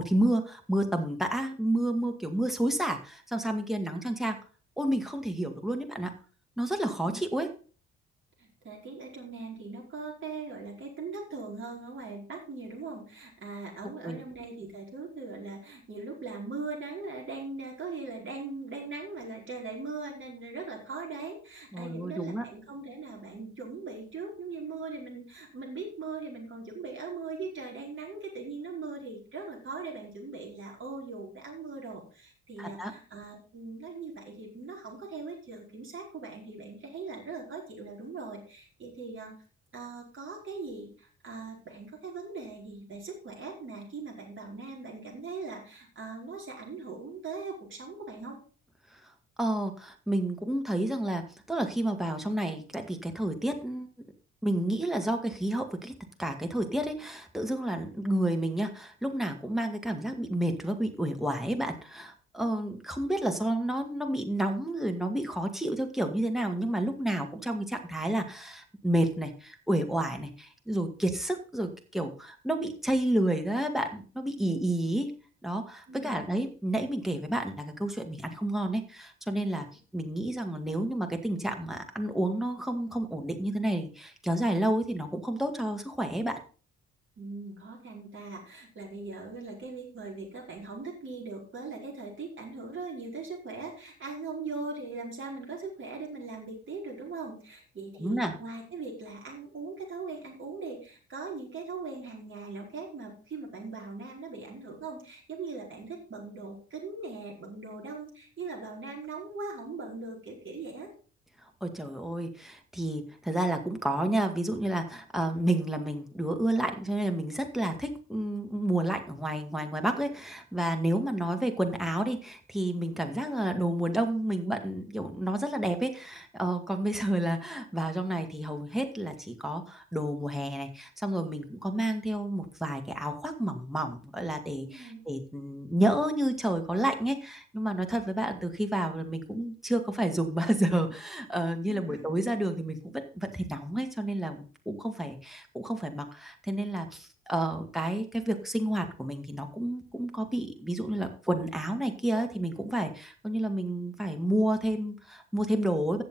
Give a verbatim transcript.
thì mưa, mưa tầm tã, mưa mưa, kiểu, mưa xối xả, xong sang bên kia nắng chang chang. Ôi, mình không thể hiểu được luôn đấy bạn ạ. Nó rất là khó chịu ấy. Thời tiết ở trong Nam thì nó có cái, gọi là, cái tính thất thường hơn ở ngoài Bắc nhiều, đúng hông? À, ở ở Ừm. trong đây thì thời thước thì, gọi là, nhiều lúc là mưa nắng là đang, a có khi là đang đang nắng mà là trời lại mưa nên là rất là khó đoán, à, Trời dẫn ơi, đến là đúng á. bạn không thể nào bạn chuẩn bị trước. Giống như mưa thì mình mình biết mưa thì mình còn chuẩn bị áo mưa chứ trời đang nắng cái tự nhiên nó mưa thì rất là khó để bạn chuẩn bị là ô dù, cái áo mưa đồ. Thì, Thật à, á. à, ừm, nói như vậy thì nó hổng có theo cái sự kiểm soát của bạn thì bạn sẽ thấy là rất là khó chịu là đúng rồi. Vậy thì, ờ, ờ, có cái gì, ờ, bạn có cái vấn đề gì về sức khỏe mà khi mà bạn vào Nam bạn cảm thấy là, ờ, nó sẽ ảnh hưởng tới cuộc sống của bạn hông? Ờ, mình cũng thấy rằng là tức là khi mà vào trong này tại vì cái thời tiết mình nghĩ là do cái khí hậu với cái t cả cái thời tiết ấy, tự dưng là người mình nha, lúc nào cũng mang cái cảm giác bị mệt và bị uể oải ấy bạn. Ờ, không biết là do nó nó bị nóng rồi nó bị khó chịu theo kiểu như thế nào, nhưng mà lúc nào cũng trong cái trạng thái là mệt này, uể oải này, rồi kiệt sức, rồi, k kiểu, nó bị trây lười ra á bạn, nó bị ì ì ấy. Đó, với cả Ừm. đấy, nãy mình kể với bạn là cái câu chuyện mình ăn không ngon ấy, cho nên là mình nghĩ rằng là nếu như mà cái tình trạng mà ăn uống nó không không ổn định như thế này kéo dài lâu ấy thì nó cũng không tốt cho sức khỏe ấy bạn. Ừm, khó khăn ta, là bây giờ á là cái việc về việc các bạn hổng thích nghi được với lại cái thời tiết ảnh hưởng rất là nhiều tới sức khỏe, ăn không vô thì làm sao mình có sức khỏe để mình làm việc tiếp được, đúng hông? Vậy Đúng thì, à, nè. ngoài cái việc là ăn uống, cái thói quen ăn uống đi, có những cái thói quen hàng ngày nào khác mà khi mà bạn vào Nam nó bị ảnh hưởng hông? Giống như là bạn thích bận đồ kín nè, bận đồ đông, như là vào Nam nóng quá hổng bận được, kiểu kiểu vậy á. Ôi trời ơi! Thì thật ra là cũng có nha, ví dụ như là, ờ, mình là mình đứa ưa lạnh cho nên là mình rất là thích, ưm, mùa lạnh ở ngoài ngoài ngoài Bắc ấy. Và nếu mà nói về quần áo đi, thì mình cảm giác là đồ mùa đông mình bận, kiểu, nó rất là đẹp ấy. Ờ, còn bây giờ là vào trong này thì hầu hết là chỉ có đồ mùa hè này, xong rồi mình cũng có mang theo một vài cái áo khoác mỏng mỏng, gọi là, để Ừm. để, ừm, nhỡ như trời có lạnh ấy. Nhưng mà nói thật với bạn từ khi vào là mình cũng chưa có phải dùng bao giờ. Ờ, như là buổi tối ra đường thì mình cũng vẫn vẫn thấy nóng ấy, cho nên là cũng không phải cũng không phải mặc. Thế nên là, ờ, cái cái việc sinh hoạt của mình thì nó cũng cũng có bị ví dụ như là quần áo này kia á, thì mình cũng phải coi như là mình phải mua thêm mua thêm đồ ấy b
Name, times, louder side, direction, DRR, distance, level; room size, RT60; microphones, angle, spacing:
voice 1, 0.0-4.4 4.8-6.1 6.6-7.5 14.0-14.2 21.7-22.5 32.6-32.9 49.4-51.2 51.5-53.9 54.4-55.9 56.2-75.1 75.4-79.7 79.9-86.4 98.0-98.4 111.6-156.0, right 1 dB, ahead, 3 dB, 2.1 m, -30 dB
voice 2, 8.4-39.3 39.7-48.4 74.4-74.6 75.9-76.3 87.2-110.9 134.6-135.0 141.7-142.1, right 4 dB, 35° right, -1 dB, 4.7 m, -40 dB
16.5 x 6.8 x 3.9 m, 0.38 s
figure-of-eight pair, 45°, 33 cm